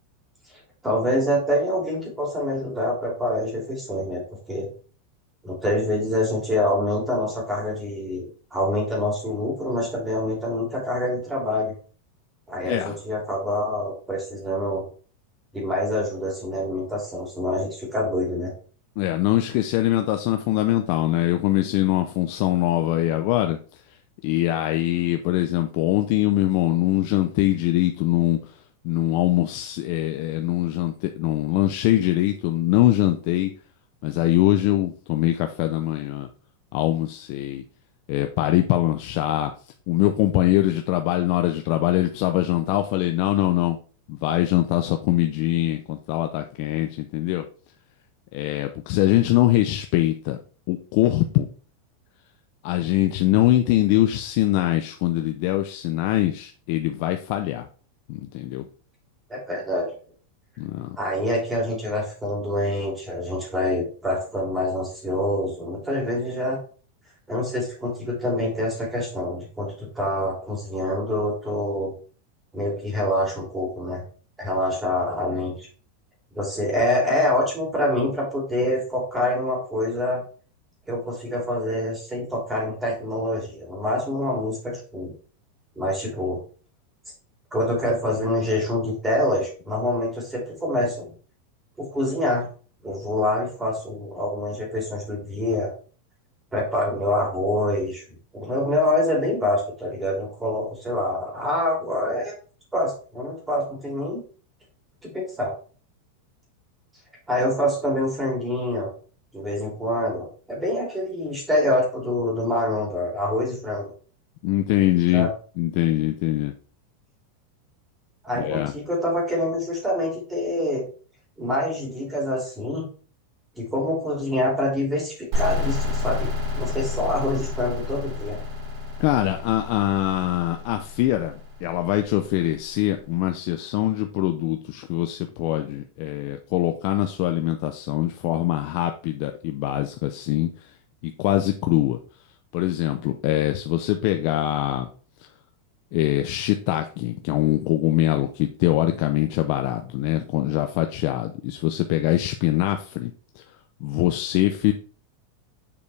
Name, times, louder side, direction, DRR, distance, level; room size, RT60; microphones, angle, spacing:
voice 1, 0.8-4.2 4.5-4.7 5.4-11.7 12.5-14.8 15.5-18.5 59.3-59.9 61.0-66.6 67.3-71.9 72.5-74.0 74.4-75.7 76.3-80.2 80.9-85.1 85.8-86.4 87.5-91.1 91.8-92.5 92.8-95.7 96.5-98.0 98.3-102.3 102.7-104.2 105.1-105.5 107.3-108.9 109.3-113.9 115.1-115.3 118.2-120.8 121.4-122.8 123.6-128.4, left 1 dB, 10° right, -3 dB, 2.9 m, -26 dB
voice 2, 12.6-12.9 19.0-23.6 24.2-28.4 28.8-33.5 34.0-36.3 36.7-37.6 38.1-39.5 39.9-43.8 44.1-47.4 48.3-50.4 50.7-51.5 52.6-57.7 58.1-58.6 60.6-61.0 114.4-115.3 115.6-116.5 118.4-118.7 129.0-140.5 141.0-142.0 142.5-144.9 145.9-153.1 153.4-153.5 153.8-154.7, left 15 dB, 45° left, 6 dB, 0.5 m, -23 dB
sound 1, 125.3-132.9, left 3 dB, 45° right, 3.0 m, -30 dB
6.9 x 5.0 x 3.5 m, 0.40 s
supercardioid pair, 160°, 0 cm